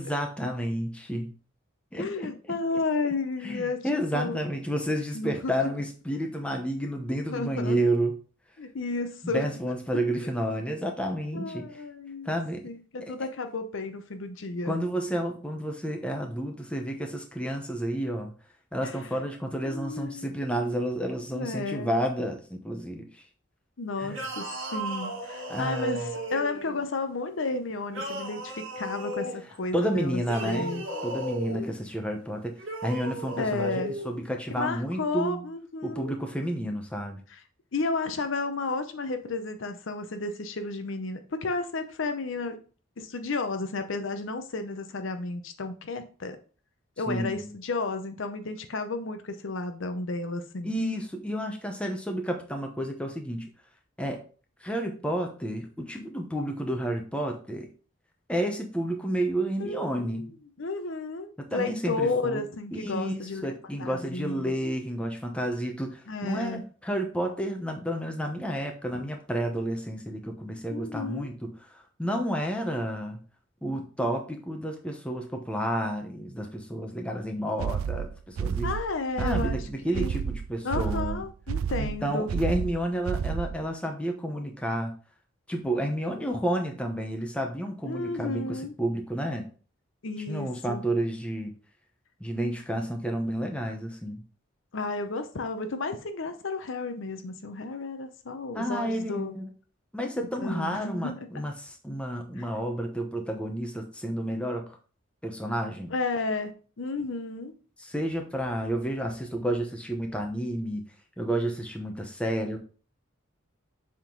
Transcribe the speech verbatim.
Exatamente. Ai, é tipo. Exatamente. Vocês despertaram um espírito maligno dentro do banheiro. Isso. Dez pontos para a Grifinória. Exatamente. Ai, Sabe? sim. É, tudo acabou bem no fim do dia. Quando você é, quando você é adulto, você vê que essas crianças aí, ó, elas estão fora de controle, elas não são disciplinadas, elas, elas são É. incentivadas, inclusive. Nossa, sim. Ai, mas Ah, eu lembro que eu gostava muito da Hermione, assim, me identificava com essa coisa toda dela, menina, né? assim. Toda menina que assistiu Harry Potter. A Hermione foi um personagem que É, soube cativar marcou. muito o Uhum. público feminino, sabe? E eu achava ela uma ótima representação, assim, desse estilo de menina. Porque ela sempre foi a menina estudiosa, assim, apesar de não ser necessariamente tão quieta, eu era Sim. estudiosa, então me identificava muito com esse ladão dela, assim. Isso, e eu acho que a série soube captar uma coisa que é o seguinte: é Harry Potter, o tipo do público do Harry Potter é esse público meio Hermione. Uhum. Eu também sempre Leitora, fui. assim, que gosta de Isso, é ler quem gosta de fantasias. ler, quem gosta de fantasia e tudo. Não É. era Harry Potter, na- pelo menos na minha época, na minha pré-adolescência ali, que eu comecei a gostar Uhum. muito, não era o tópico das pessoas populares, das pessoas ligadas em moda, das pessoas, Ah, é, eu sabe, da- acho daquele que. tipo de pessoa. Aham, Então, entendo. e a Hermione, ela, ela, ela sabia comunicar. Tipo, a Hermione e o Rony também, eles sabiam comunicar bem com esse Uhum. público, né? Tinham uns Isso. fatores de, de identificação que eram bem legais, assim. Ah, eu gostava muito. Mais sem graça era o Harry mesmo, assim. O Harry era só os Ah, olhos ele. do. Mas é tão do- raro uma, uma, uma, uma obra ter o protagonista sendo o melhor personagem. É. Uhum. Seja pra. Eu vejo, assisto, eu gosto de assistir muito anime, eu gosto de assistir muita série.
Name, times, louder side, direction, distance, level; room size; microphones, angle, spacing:
voice 1, 0.0-1.3 1.9-2.3 3.4-8.2 9.2-11.7 12.2-12.6 13.2-13.3 14.7-18.3 18.7-23.1 24.0-24.2 25.5-26.1 29.7-32.6 32.8-35.4 35.8-37.2 47.1-47.5 50.6-53.5 54.0-54.2 54.6-57.7 58.3-60.3 61.4-62.4 62.7-73.2 73.6-78.7 79.2-81.2 81.8-84.9 85.5-89.5 90.3-91.5 92.2-94.2 98.5-99.4 99.9-104.8 105.2-105.9 107.8-110.8 111.2-112.6, right 1 dB, 5° left, 0.9 m, -31 dB
voice 2, 2.0-3.8 4.1-4.4 5.1-5.5 7.3-7.8 8.6-9.5 11.3-12.3 12.6-14.8 18.8-19.2 19.7-20.2 21.3-21.9 23.8-30.8 33.4-34.0 34.5-36.1 37.3-37.4 37.7-42.6 43.0-46.4 47.0-50.7 59.6-60.3 60.6-63.5 63.8-64.5 66.1-66.6 70.7-71.3 78.6-79.6 79.9-80.1 80.6-82.3 87.8-88.7 90.0-90.8 94.7-99.4 100.4-101.2 102.4-102.5 105.9-106.5 106.8-107.6, left 3 dB, 70° left, 0.7 m, -32 dB
sound 1, 24.1-26.8 27.9-29.4 30.2-31.7 32.6-34.1, right 1 dB, 70° right, 1.6 m, -35 dB
sound 2, 77.6-83.7, right 7 dB, 90° right, 0.3 m, -30 dB
7.2 x 3.7 x 3.8 m
head